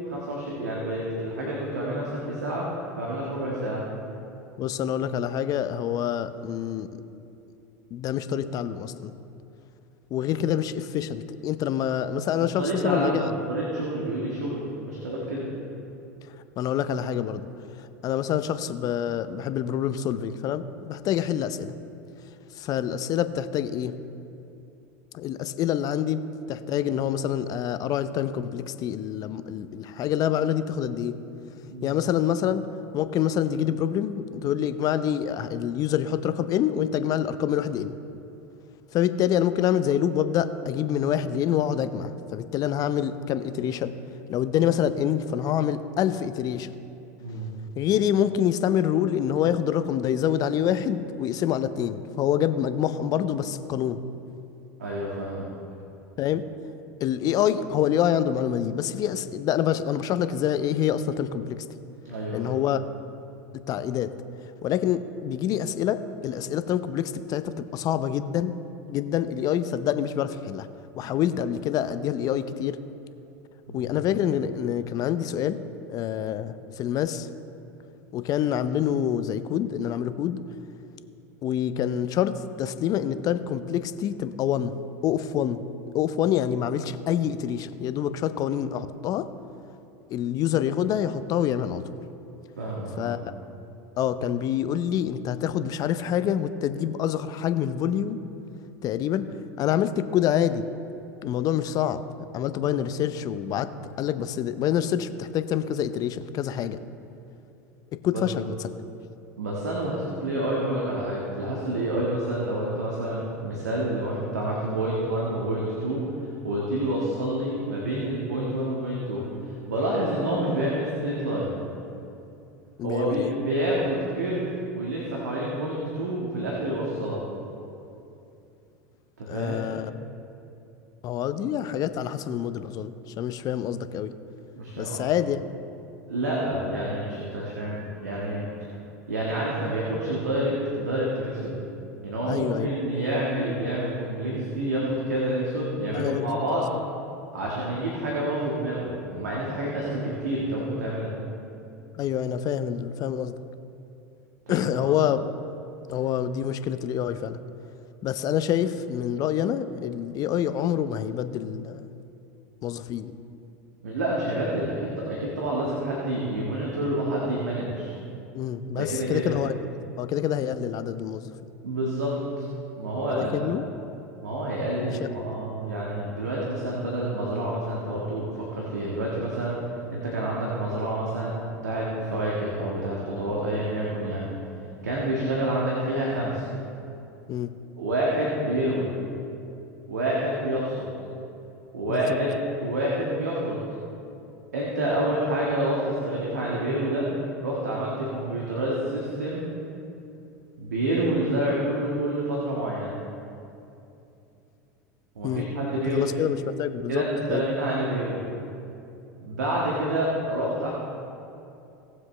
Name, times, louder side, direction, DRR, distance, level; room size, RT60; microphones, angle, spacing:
voice 1, 0.1-2.6 2.9-3.8 12.4-15.5 31.4-32.0 47.2-47.5 54.8-55.5 62.1-62.6 73.7-73.8 92.6-93.1 108.1-108.2 109.4-116.0 116.4-121.5 122.8-124.5 124.7-127.2 129.2-129.6 134.5-135.1 136.1-138.4 139.1-141.5 142.0-146.7 147.3-151.1 154.5-154.6 163.8-168.0 168.7-169.3 171.6-172.4 172.7-173.4 174.2-179.6 179.9-184.3 184.8-186.5 187.8-188.9 189.9-190.9 191.7-192.3 192.6-193.6 194.5-197.0 197.4-199.5 200.6-203.0 205.1-206.0 206.9-208.2 209.2-210.7, right 1 dB, 85° right, -4 dB, 1.6 m, -28 dB
voice 2, 4.6-6.9 7.9-9.1 10.1-13.3 16.6-17.5 17.8-21.7 22.5-24.0 25.1-26.2 26.5-31.2 31.8-32.6 32.9-37.9 38.9-43.9 44.3-46.7 47.8-54.0 56.2-56.4 57.0-61.7 62.3-62.8 63.5-64.1 64.6-68.5 68.9-70.7 71.0-72.8 73.7-75.6 75.9-77.3 78.1-80.4 81.4-84.7 85.0-85.6 85.9-89.3 90.1-92.0 93.0-93.2 94.0-98.2 98.8-99.3 99.6-100.7 101.2-102.0 102.3-103.7 104.0-106.8 107.9-108.5 122.8-123.3 129.3-129.9 131.0-134.1 134.8-135.5 142.3-142.7 145.9-146.6 151.9-153.4 154.5-155.3 155.9-157.4 158.0-161.9 162.6-163.2 168.3-169.5 170.0-171.3 173.1-173.6 174.8-175.2 187.3-187.5 191.9-192.2 205.2-207.0 207.3-207.4, left 10 dB, 45° left, 12 dB, 0.6 m, -26 dB
18.0 x 7.4 x 3.3 m, 2.7 s
hypercardioid pair, 80°, 9 cm